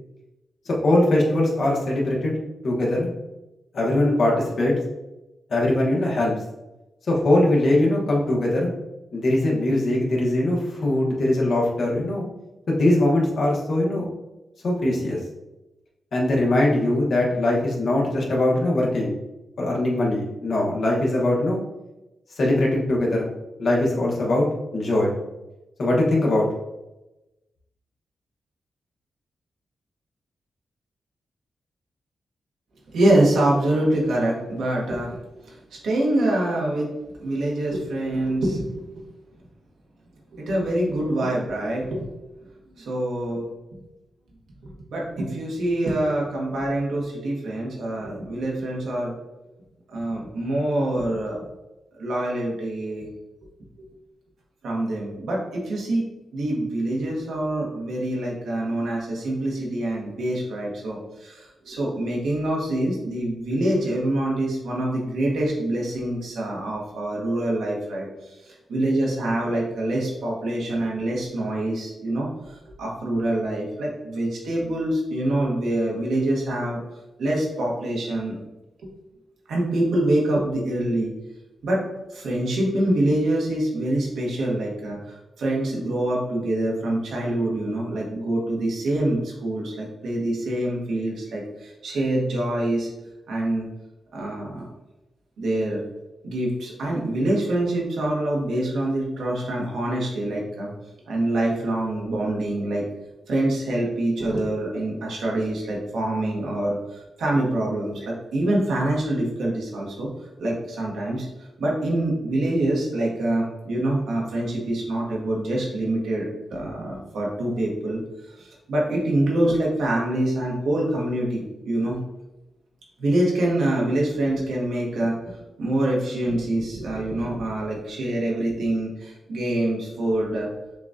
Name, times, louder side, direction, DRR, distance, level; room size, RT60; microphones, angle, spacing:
voice 1, 0.6-2.3 2.6-3.1 3.7-4.7 5.5-6.4 7.1-8.7 9.1-12.2 12.7-14.0 14.6-15.2 16.1-19.1 19.6-21.6 22.4-23.3 23.6-24.5 24.7-25.1 25.8-26.5, left 1 dB, 65° left, -3 dB, 1.2 m, -21 dB
voice 2, 32.9-35.2 35.4-36.9 37.2-39.0 40.3-42.1 42.7-43.8 44.6-49.1 49.9-51.4 51.9-53.1 54.6-56.1 56.3-76.8 77.2-78.4 78.8-78.9 79.5-81.1 81.6-81.8 82.1-92.9 93.3-93.7 94.1-94.7 95.4-95.8 96.2-100.7 101.1-102.8 103.3-110.1 110.4-118.0 118.3-122.0 123.0-130.5, right 1 dB, 90° right, -3 dB, 1.2 m, -25 dB
6.8 x 2.4 x 2.7 m, 1.0 s
cardioid pair, 70°, 0 cm